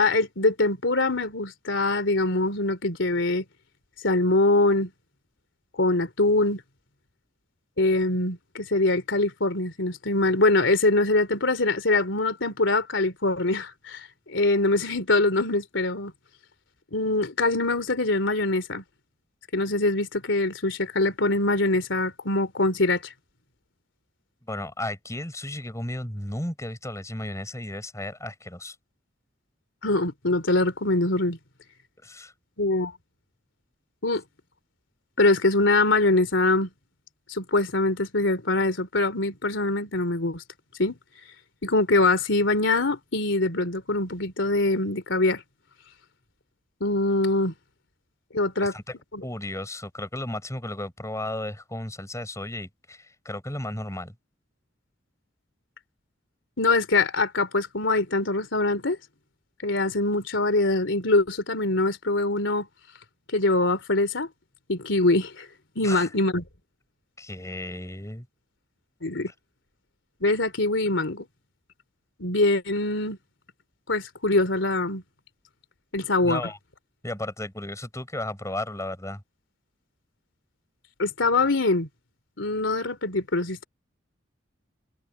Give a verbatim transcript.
Ah, el de tempura me gusta, digamos, uno que lleve salmón con atún, em, que sería el California, si no estoy mal. Bueno, ese no sería tempura, sería, sería como uno temporada California. Eh, no me sé bien todos los nombres, pero mm, casi no me gusta que lleven mayonesa. Es que no sé si has visto que el sushi acá le ponen mayonesa como con sriracha. Bueno, aquí el sushi que he comido nunca he visto leche y mayonesa y debe saber asqueroso. No te la recomiendo, es horrible. No. Mm, Pero es que es una mayonesa supuestamente especial para eso, pero a mí personalmente no me gusta, ¿sí? Y como que va así bañado y de pronto con un poquito de, de caviar. Mm, ¿qué otra? Bastante curioso. Creo que lo máximo que lo que he probado es con salsa de soya y creo que es lo más normal. No, es que a- acá pues como hay tantos restaurantes, eh, hacen mucha variedad. Incluso también una vez probé uno que llevaba fresa y kiwi y man y mango. Que Sí, sí. Fresa, kiwi y mango. Bien, pues curiosa la, el sabor. no. Y aparte de curioso tú que vas a probarlo, la verdad. Estaba bien, no de repetir, pero sí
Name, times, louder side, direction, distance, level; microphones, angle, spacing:
voice 1, 0.0-3.4 4.0-4.9 5.8-6.6 7.8-16.1 16.9-18.8 19.5-23.1 29.8-31.4 32.6-32.9 34.0-34.2 35.2-36.7 37.3-40.4 40.8-40.9 41.6-45.4 46.8-47.5 48.3-48.7 49.1-49.2 56.6-59.0 59.6-62.7 63.3-64.3 64.7-65.5 65.7-66.4 69.0-69.3 70.2-71.3 72.2-73.2 73.9-75.0 75.9-76.4 81.0-81.9 82.4-83.6, left 2 dB, 75° left, 3.1 m, -23 dB
voice 2, 24.5-28.8 32.0-32.3 48.6-48.9 49.2-54.1 65.8-66.1 67.2-68.3 69.3-69.4 76.2-76.6 77.0-79.2, left 1 dB, 15° left, 7.4 m, -34 dB
head